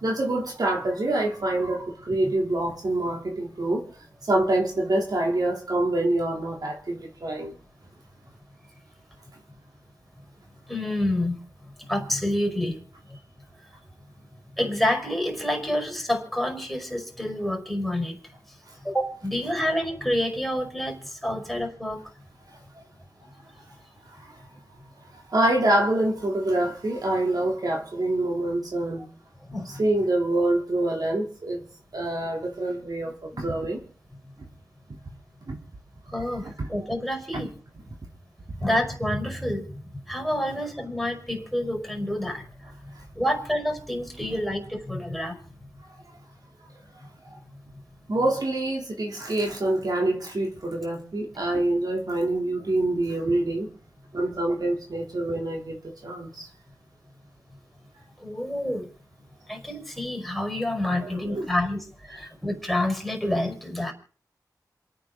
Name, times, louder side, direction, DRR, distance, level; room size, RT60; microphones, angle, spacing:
voice 1, 0.0-3.9 4.2-7.6 18.7-18.8 22.5-22.8 23.6-23.7 24.1-24.6 25.3-29.1 29.6-31.6 31.9-33.8 35.5-35.6 36.4-36.5 37.3-37.5 42.9-43.0 48.1-53.7 54.1-56.5 61.0-61.5, right 1 dB, 60° right, 0 dB, 3.3 m, -26 dB
voice 2, 10.7-11.4 11.9-12.8 14.6-18.2 18.8-22.0 29.5-29.7 33.3-33.5 36.1-37.5 38.6-39.8 40.1-42.5 42.8-45.4 58.2-58.9 59.5-63.9, left 1 dB, ahead, 3 dB, 5.3 m, -28 dB
28.0 x 9.4 x 3.9 m, 0.43 s
cardioid pair, 50°, 7 cm